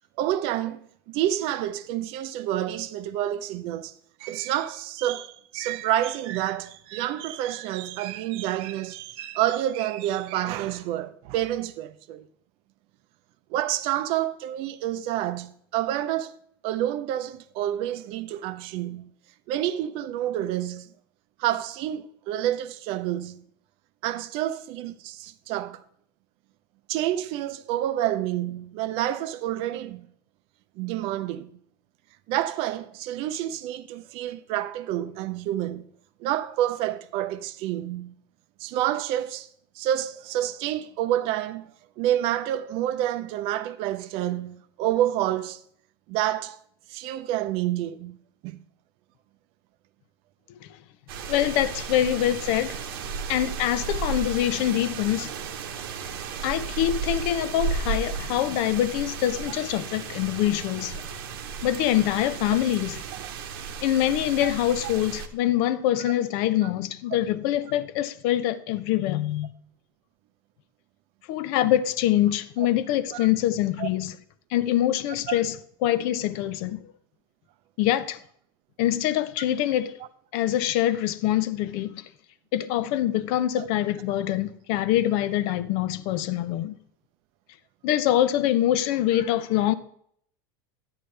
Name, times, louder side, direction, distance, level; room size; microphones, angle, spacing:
voice 1, 0.2-12.3 13.5-16.3 16.6-19.1 19.5-20.9 21.4-23.4 24.0-25.8 26.9-30.1 30.8-31.6 32.3-35.9 36.2-38.1 38.6-39.5 39.7-45.6 46.1-46.6 46.9-48.2 48.4-48.6 63.2-63.3 64.4-64.5 66.0-66.1 66.6-66.7 72.6-72.7 73.1-73.3 73.8-73.9 75.3-75.4 83.6-83.7, right 12 dB, 50° right, 0.6 m, -28 dB
sound 1, 51.1-65.3, right 5 dB, 80° right, 1.0 m, -34 dB
voice 2, 51.3-52.8 53.3-55.3 56.4-61.0 61.6-63.0 63.8-69.5 71.3-74.1 74.5-75.6 75.8-76.8 77.8-78.2 78.8-80.0 80.3-82.0 82.5-86.7 87.8-89.7, left 12 dB, 60° left, 0.6 m, -24 dB
9.7 x 9.2 x 3.3 m
supercardioid pair, 140°, 12 cm